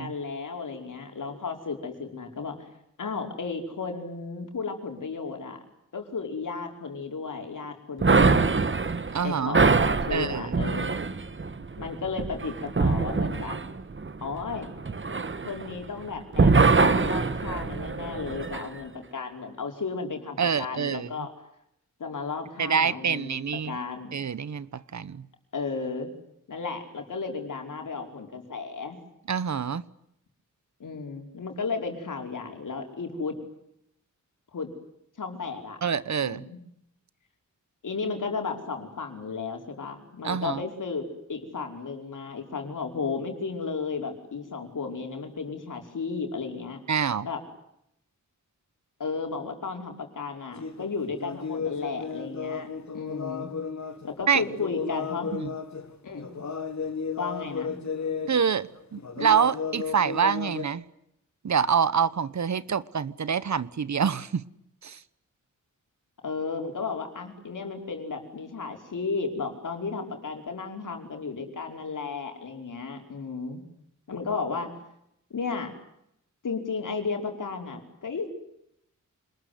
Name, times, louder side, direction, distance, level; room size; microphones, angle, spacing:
voice 1, 0.0-2.7 3.0-5.6 5.9-8.6 9.2-10.9 11.8-13.6 14.2-14.7 15.4-21.3 22.0-23.4 23.7-24.2 25.5-26.1 26.5-29.0 30.8-33.4 34.5-34.7 35.2-35.8 36.2-36.6 37.8-41.0 41.3-46.8 47.2-47.4 49.0-52.7 52.9-53.5 54.0-55.3 56.0-56.3 57.2-57.8 66.2-73.6 74.1-74.7 75.3-75.7 76.4-78.3, left 4 dB, 75° left, 5.2 m, -34 dB
sound 1, 8.0-16.0 16.3-18.7, right 4 dB, 40° right, 1.5 m, -24 dB
voice 2, 9.1-9.6 10.1-10.7 20.4-21.3 22.6-23.8 24.1-25.2 29.3-29.8 35.8-36.4 40.2-40.6 46.9-47.3 54.3-54.4 55.3-55.5 58.3-60.8 61.4-64.4 64.8-65.0, right 7 dB, 60° right, 1.1 m, -26 dB
sound 2, 50.5-50.9 51.2-54.1 54.4-58.5 58.7-60.6, left 5 dB, 60° left, 2.4 m, -34 dB
27.5 x 21.0 x 9.6 m
wide cardioid pair, 95°, 31 cm